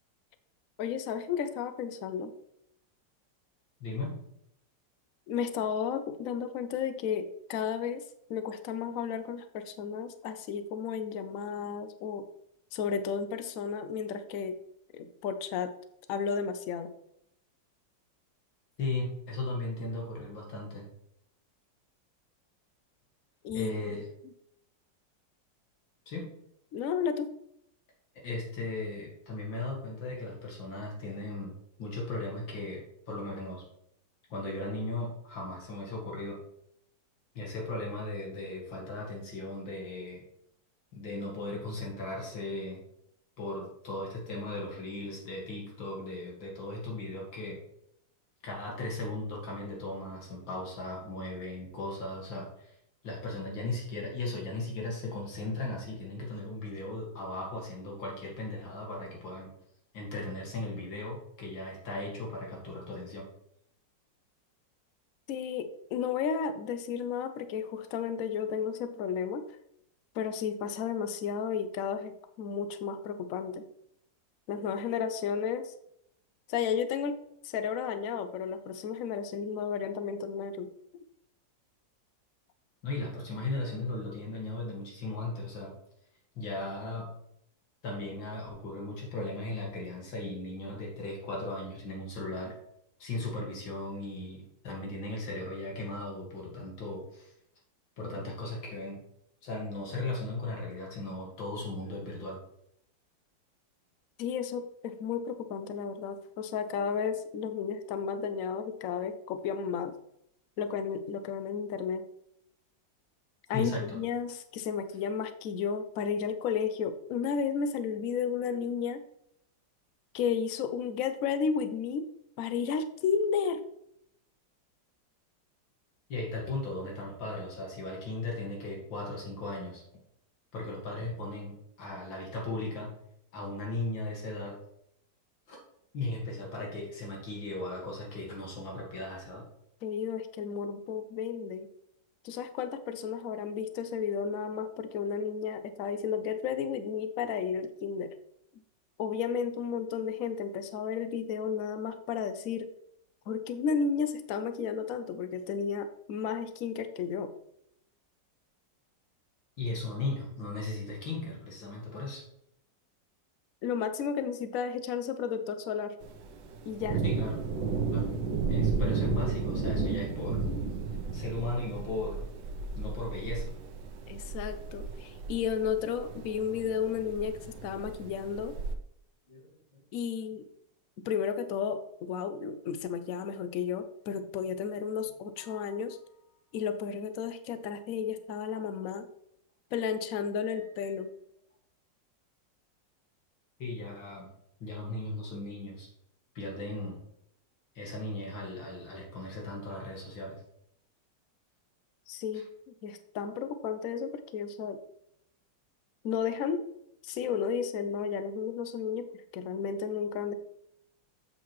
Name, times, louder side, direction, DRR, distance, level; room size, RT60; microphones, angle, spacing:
voice 1, 0.8-2.3 5.3-8.0 8.3-12.2 12.7-14.5 14.9-15.7 16.1-16.9 23.4-23.7 26.7-27.3 65.3-69.4 70.1-73.6 74.5-75.7 76.5-77.2 77.4-80.7 104.2-110.0 110.6-112.0 113.5-119.0 120.1-122.1 122.4-123.6 139.8-141.7 142.2-148.1 149.0-152.7 153.3-157.3 163.6-166.0 166.7-167.0 174.1-178.5 179.9-180.4 181.0-186.0 186.5-189.1 189.7-191.1 202.1-202.5 202.8-204.8 206.0-206.6 207.0-210.3, left 7 dB, 65° left, 10 dB, 0.9 m, -33 dB
voice 2, 3.8-4.1 18.8-20.9 23.5-24.1 26.1-26.3 28.2-31.5 31.8-33.6 34.3-36.4 37.3-40.2 40.9-42.8 43.4-47.6 48.4-52.8 53.0-59.5 59.9-63.2 82.8-85.7 86.3-87.1 87.8-92.6 93.0-97.3 98.0-99.0 99.4-102.4 113.5-114.0 126.1-129.8 130.5-132.9 133.3-134.6 135.5-135.6 135.9-139.5 159.6-162.2 167.0-167.4 167.9-168.1 168.5-170.4 171.1-172.2 172.8-173.5 179.3-179.8 180.1-180.4 184.1-184.2 193.6-194.3 194.6-195.9 196.3-197.0 197.7-200.4 202.3-202.4, left 2 dB, 90° left, -2 dB, 2.6 m, -37 dB
Thunder, 166.0-178.7, right 4 dB, 85° right, 1.5 m, -33 dB
sound 1, 185.4-186.8 188.5-188.8 189.5-189.7 190.5-191.5, left 4 dB, 30° left, 0.8 m, -58 dB
7.8 x 6.5 x 3.1 m, 0.75 s
omnidirectional pair, 2.0 m